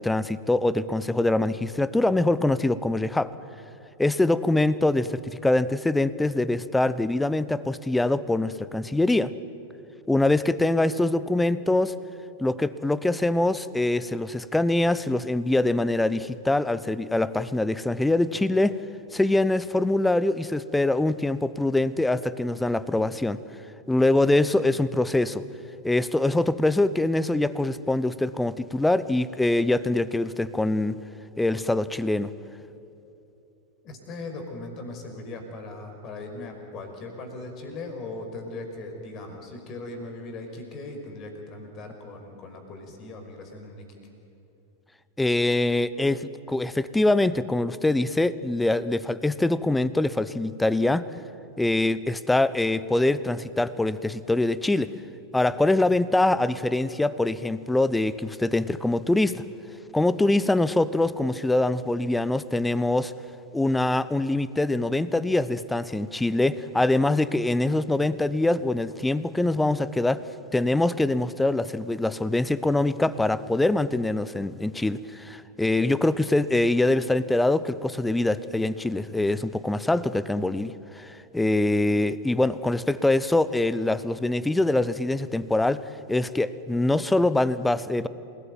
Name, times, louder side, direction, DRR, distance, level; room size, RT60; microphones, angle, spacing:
voice 1, 0.0-3.3 4.0-9.3 10.1-11.9 12.4-18.8 19.1-23.4 23.9-25.4 25.8-31.0 31.4-32.3 45.2-51.0 51.6-54.9 55.3-59.4 59.9-63.1 63.5-70.2 70.5-85.8 86.1-88.1, left 2 dB, 5° left, 17 dB, 0.9 m, -24 dB
voice 2, 33.8-43.9, left 2 dB, 35° left, 4 dB, 5.5 m, -39 dB
28.0 x 19.5 x 9.3 m, 2.9 s
figure-of-eight pair, 90°, 0 cm